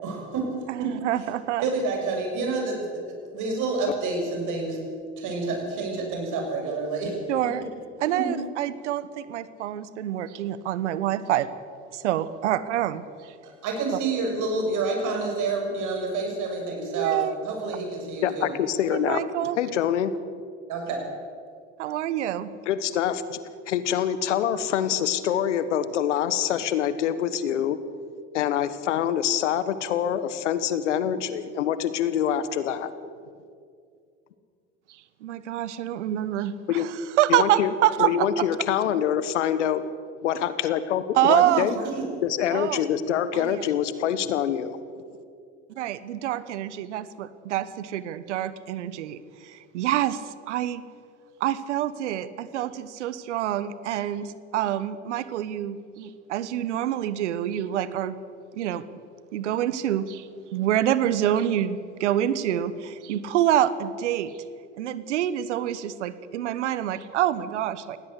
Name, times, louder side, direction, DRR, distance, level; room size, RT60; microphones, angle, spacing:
voice 1, 0.0-0.5 0.8-0.9 1.6-2.9 3.3-4.8 5.2-7.2 8.0-8.3 13.4-18.5 20.7-21.0 41.4-42.1, right 3 dB, 55° right, 2 dB, 6.9 m, -28 dB
voice 2, 0.7-1.7 7.3-7.6 8.0-11.5 11.9-13.3 13.9-14.0 17.0-17.4 18.9-19.6 21.8-22.5 35.2-38.4 41.1-41.8 42.5-42.9 43.3-43.6 45.8-50.8 51.4-58.2 58.6-59.0 59.3-64.3 64.8-68.0, right 12 dB, 80° right, 15 dB, 1.2 m, -26 dB
voice 3, 18.2-19.2 19.6-20.1 22.6-23.4 23.7-27.8 28.3-32.9 36.7-36.9 37.3-37.7 38.0-39.8 40.2-41.8 42.2-44.8, left 9 dB, 85° left, 14 dB, 1.3 m, -25 dB
19.5 x 16.5 x 8.2 m, 2.3 s
hypercardioid pair, 75°, 35 cm